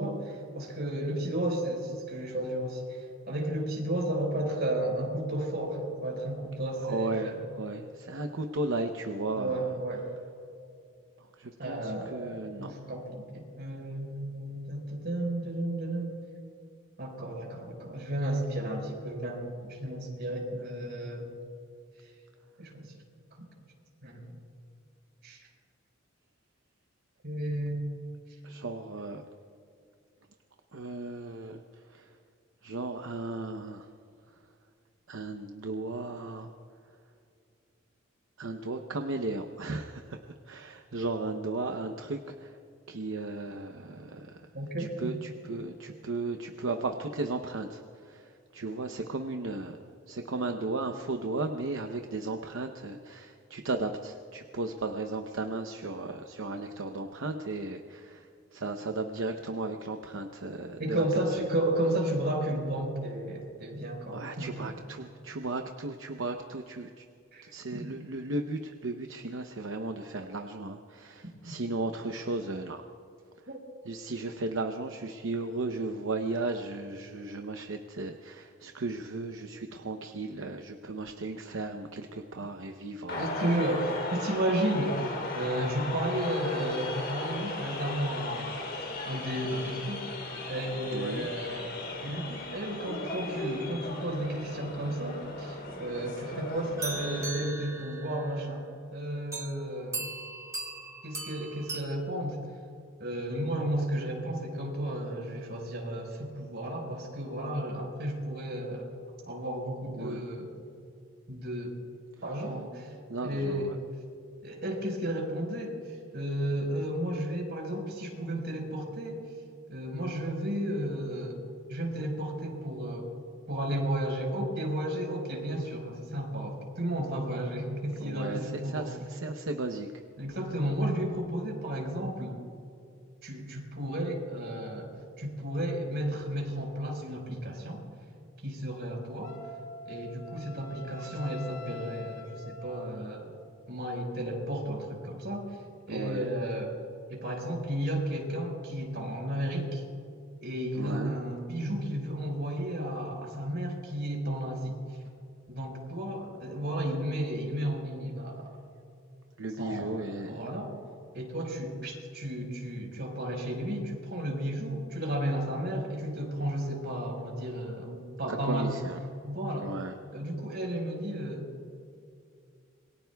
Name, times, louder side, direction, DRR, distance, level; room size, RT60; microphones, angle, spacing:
voice 1, 0.0-7.4 9.3-10.1 11.6-16.1 17.0-21.3 22.6-22.9 23.4-23.5 24.0-24.3 25.2-25.5 27.2-27.8 44.5-45.1 60.8-64.7 67.3-67.9 71.4-71.6 73.5-73.6 83.2-90.0 90.5-91.7 92.0-98.6 98.9-100.0 101.0-102.4 103.0-108.9 109.2-110.6 111.3-111.7 112.2-113.7 114.4-119.2 119.7-123.1 123.5-129.1 130.2-132.3 133.2-134.9 135.2-137.8 138.4-139.3 139.8-143.3 143.7-145.5 145.9-146.7 147.1-149.8 150.4-154.7 155.5-158.5 159.6-159.9 160.2-160.7 161.1-168.8 169.2-169.7 170.1-171.5, right 1 dB, 55° right, 0 dB, 4.9 m, -33 dB
voice 2, 6.8-7.3 7.6-9.7 11.4-12.7 28.4-29.2 30.7-31.6 31.9-32.0 32.6-33.9 35.1-36.5 38.4-40.0 40.5-42.5 42.9-44.4 44.8-47.8 48.1-48.3 48.5-49.8 50.1-58.2 58.5-61.0 64.1-66.9 67.5-72.8 73.8-83.3 90.9-91.3 110.0-110.2 113.1-113.7 128.0-129.9 141.0-141.2 145.9-146.2 150.8-151.1 159.4-160.5 168.4-169.0 169.6-169.9, right 2 dB, 80° right, 4 dB, 0.8 m, -35 dB
sound 1, 83.1-97.3, left 2 dB, 65° left, 3.4 m, -37 dB
sound 2, 96.8-98.4 99.3-99.6 99.9-101.8, right 3 dB, 15° right, 1.4 m, -38 dB
Wind instrument woodwind instrument, 139.2-143.2, left 3 dB, 90° left, 4.3 m, -44 dB
27.5 x 22.5 x 2.3 m, 2.4 s
head